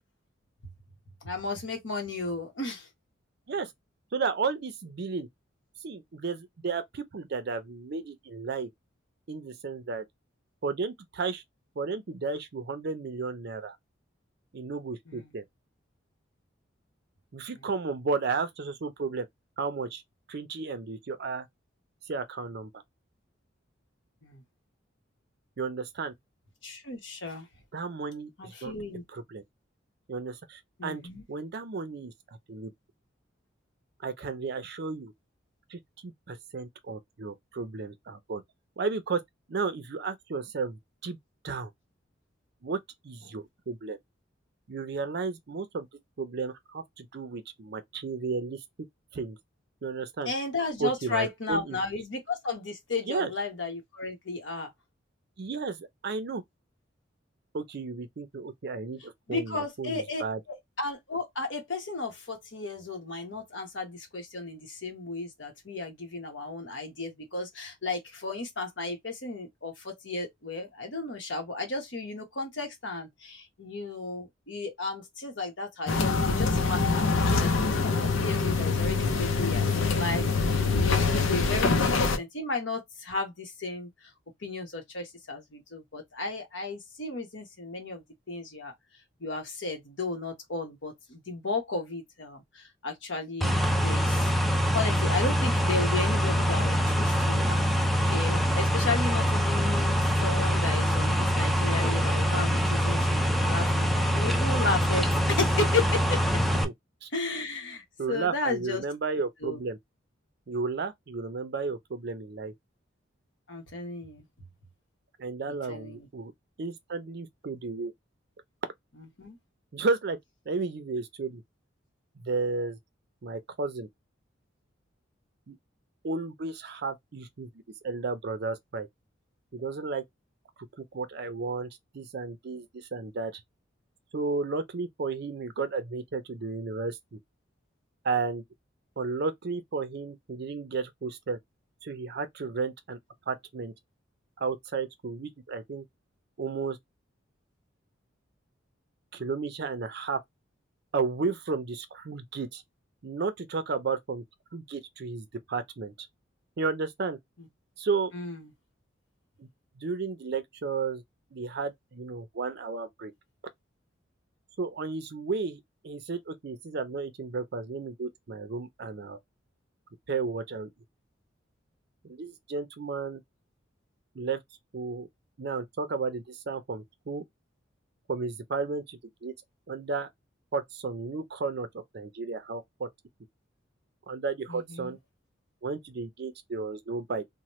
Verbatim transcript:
I must make money. Oh. Yes, so that all this billing, see, there's there are people that have made it in life in the sense that for them to dash for them to dash you hundred million naira, e no go shake them. If you come on board, I have so so problem. How much? Twenty m with your uh, say account number. Mm. You understand? Sure, sure. That money I is not the you. problem. You understand? And Mm-hmm. when that money is available, I can reassure you, fifty percent of your problems are gone. Why? Because now, if you ask yourself deep down, what is your problem? You realize most of these problems have to do with materialistic things. You understand? And that's just Okay, my right now. phone is Now it's because of the stage of yes, life that you currently are. yes, I know. Okay, you'll be thinking, okay, I need a phone, my Because phone a, is a, bad. an, oh, a a person of forty years old might not answer this question in the same ways that we are giving our own ideas. Because, like, for instance, now a person of forty years, well, I don't know, Sha, but I just feel, you know, context and, you know, eh, and things like that are just, it just matter. There's a person of forty years old that is already spending years of life, you know, into a very good extent. He might not have the same opinions or choices as we do, but i i see reasons in many of the things you are you have said, though not all, but the bulk of it, uh, actually is, honestly, I don't think there were anybody that would choose to, um, especially not even someone that is of this Nigeria where you have choosing to laugh, you even laugh Hmm. You will so laugh and that's you just remember your so problem. You will laugh, you remember your problem in life, I'm telling you, and that I'm laugh telling will, you. will instantly fade away. Mm-hmm. Just like, let me give you a story. There's my cousin always have issues with his elder brother's wife. He doesn't like to cook what I want, this and this, this and that. So luckily for him, he got admitted to the university, and unluckily for him, he didn't get hostel, so he had to rent an apartment outside school, which is I think almost kilometer and a half away from the school gate. Not to talk about from school gate to his department. You understand? So Mm. during the lectures, they had you know one hour break. So on his way, he said, "Okay, since I'm not eating breakfast, let me go to my room and uh, prepare what I'll eat." And this gentleman left school. Now talk about the distance from school, from his department to the gate under hot sun. You know, corner of Nigeria, how hot it is. Under the hot Mm-hmm. sun, went to the gate. There was no bike.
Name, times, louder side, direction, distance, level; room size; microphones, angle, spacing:
voice 1, 1.2-2.9 15.1-15.3 24.2-24.4 26.6-27.5 28.4-29.0 30.8-31.2 50.2-54.7 59.3-60.2 60.5-84.1 84.4-88.7 89.2-94.3 94.7-106.2 107.1-108.8 109.4-109.6 113.5-114.3 115.5-116.1 119.2-119.4 158.1-158.4 184.5-184.9, left 3 dB, 65° left, 1.1 m, -34 dB
voice 2, 4.1-5.3 5.8-8.7 9.3-10.0 10.6-11.4 11.8-13.8 14.5-15.4 17.3-19.3 19.6-20.0 20.3-21.5 22.1-22.7 25.6-26.1 27.7-28.7 29.1-29.4 30.1-31.0 31.3-32.1 32.5-32.7 34.0-35.1 35.7-38.4 38.8-39.2 39.5-41.2 41.4-41.7 42.6-42.8 43.0-44.0 44.7-45.9 46.2-48.6 49.1-49.4 49.8-50.3 50.8-51.8 53.1-53.3 55.4-56.4 57.5-60.4 106.6-106.7 107.0-107.1 108.0-109.8 110.5-112.5 115.2-116.3 116.6-117.9 118.6-118.7 119.7-120.2 120.5-121.4 122.2-122.8 123.2-123.9 125.5-125.6 126.0-127.5 127.8-128.9 129.5-130.0 130.9-133.4 134.1-137.2 138.0-138.4 139.0-141.4 141.8-143.0 143.3-143.7 144.4-145.8 146.4-146.8 149.1-150.2 150.9-152.6 153.0-154.2 154.5-155.9 156.6-157.2 157.8-158.1 159.4-159.5 159.8-161.0 161.3-163.1 164.6-169.2 170.1-170.7 172.0-173.2 174.1-174.4 174.7-175.1 175.4-177.2 178.1-179.3 179.7-180.1 180.5-182.9 184.1-185.0 185.6-187.2, right 4 dB, 55° right, 0.5 m, -33 dB
sound 1, 75.9-82.2, left 4 dB, 90° left, 0.6 m, -25 dB
sound 2, 93.4-106.6, equal, ahead, 0.3 m, -24 dB
3.0 x 2.1 x 2.9 m
head